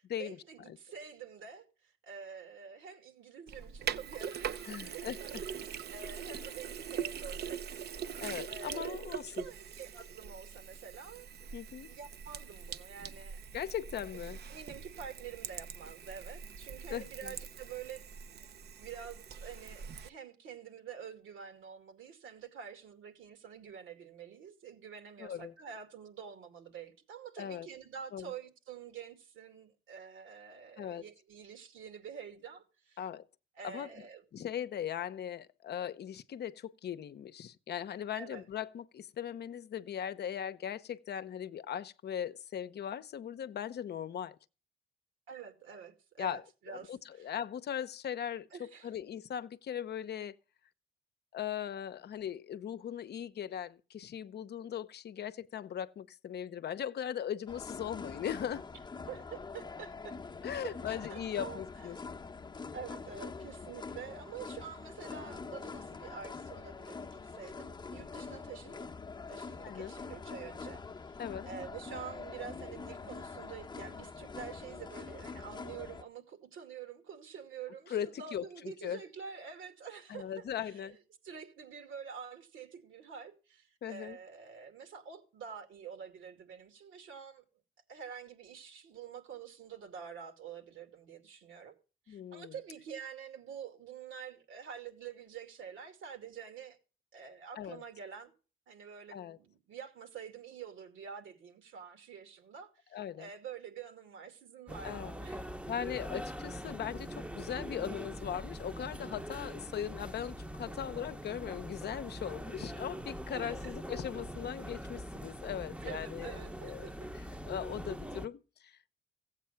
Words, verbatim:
Benim Değilmiş de maalesef. gitseydim de, eee, hem İngilizcem için çok yararlanacak, eee, hem de beni sevmiş olacaktım. Evet ama Eee, şu olsun. anki aklım olsa mesela Hı hı. yapmazdım bunu. Yani, Gerçekten mi? eminim ki partnerim de yapmazdı, evet. Çünkü, Hı hani, hı. birazcık da böyle biraz, hani, hem kendimize öz güvenli olmalıyız hem de karşımızdaki insana güvenebilmeliyiz. Eee, güvenemiyorsak Doğru. da hayatımızda olmamalı belki de ama tabii ki, Evet, hani, daha doğru. toysun, gençsin, eee, yeni Evet. bir ilişki, yeni bir heyecan. Evet ama Eee şey de, yani, eee, ilişki de çok yeniymiş. Yani, hani, bence Evet. bırakmak istememeniz de bir yerde eğer gerçekten, hani, bir aşk ve sevgi varsa burada bence normal. Evet, evet, Ya, evet, bu biraz. ta ya, bu tarz şeyler çok, hani, insan bir kere böyle, eee, hani, ruhuna iyi gelen kişiyi bulduğunda o kişiyi gerçekten bırakmak istemeyebilir. Bence o kadar da acımasız olmayın ya. Bence iyi yapmışsınız. Evet, evet, kesinlikle ama şu an mesela bana nasıl bir artısı olabilirdi gitseydim? Yurt dışına taşınıp Hı taşındık hı. eşimle üç ay önce, Evet. eee, ve şu an biraz, hani, dil konusunda yani biz Türkler şeyiz ya böyle, hani, anlıyorum ama ko utanıyorum, konuşamıyorum, işte, Pratik dalga yok mı çünkü. geçecekler? Evet. Evet, aynen. Sürekli bir böyle anksiyetik bir hâl. Hı hı. Eee, mesela o daha iyi olabilirdi benim için ve şu an herhangi bir iş bulma konusunda da daha rahat olabilirdim diye düşünüyorum. Ama Hımm. tabii ki, yani, hani, bu bunlar, eee, halledilebilecek şeyler. Sadece, hani, eee, aklıma Evet. gelen, hani, böyle, Evet. "Yapmasaydım iyi olurdu ya." dediğim şu an şu yaşımda, Öyle. eee, böyle bir anım var. Sizin var mı? Evet. Yani, açıkçası bence çok güzel bir anınız varmış. O kadar da hata sayıl ya, ben onu çok hata olarak görmüyorum. Güzel bir şey olmuş ama bir kararsızlık aşamasından geçmişsiniz. Evet, yani, Evet, evet. eee, eee, o da bir durum.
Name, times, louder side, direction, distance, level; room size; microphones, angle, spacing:
voice 1, 0.0-7.8 8.2-9.0 9.2-11.3 11.8-13.4 14.1-14.2 14.5-18.0 18.3-18.5 18.8-33.0 33.6-34.2 38.2-38.4 45.3-47.3 48.5-48.9 59.1-60.2 60.6-61.9 62.7-68.9 69.3-80.9 81.2-87.4 87.9-91.7 92.1-96.8 97.1-98.3 98.7-105.5 109.3-109.5 113.3-113.7 115.8-117.1, right 7 dB, 80° right, 2.4 m, -47 dB
Sink (filling or washing), 3.5-20.1, right 8 dB, 55° right, 0.7 m, -43 dB
voice 2, 4.7-5.2 6.3-6.5 8.2-9.5 11.5-11.9 13.5-14.4 16.9-17.3 25.2-25.5 27.4-27.7 28.1-28.3 30.8-31.0 33.0-33.2 33.6-33.9 34.3-44.4 46.2-48.5 48.8-50.3 51.3-58.6 60.4-62.0 69.6-69.9 71.2-71.5 77.9-79.0 80.1-81.0 83.8-84.2 92.1-92.6 97.6-97.8 99.1-99.4 102.9-103.3 104.8-105.1 105.7-116.4 116.6-116.9 117.5-119.0, left 9 dB, 55° left, 0.7 m, -39 dB
sound 1, 57.5-76.0, left 4 dB, 20° left, 0.8 m, -45 dB
sound 2, 104.7-118.3, equal, 5° right, 0.8 m, -43 dB
15.0 x 8.2 x 5.7 m
cardioid pair, 90°, 20 cm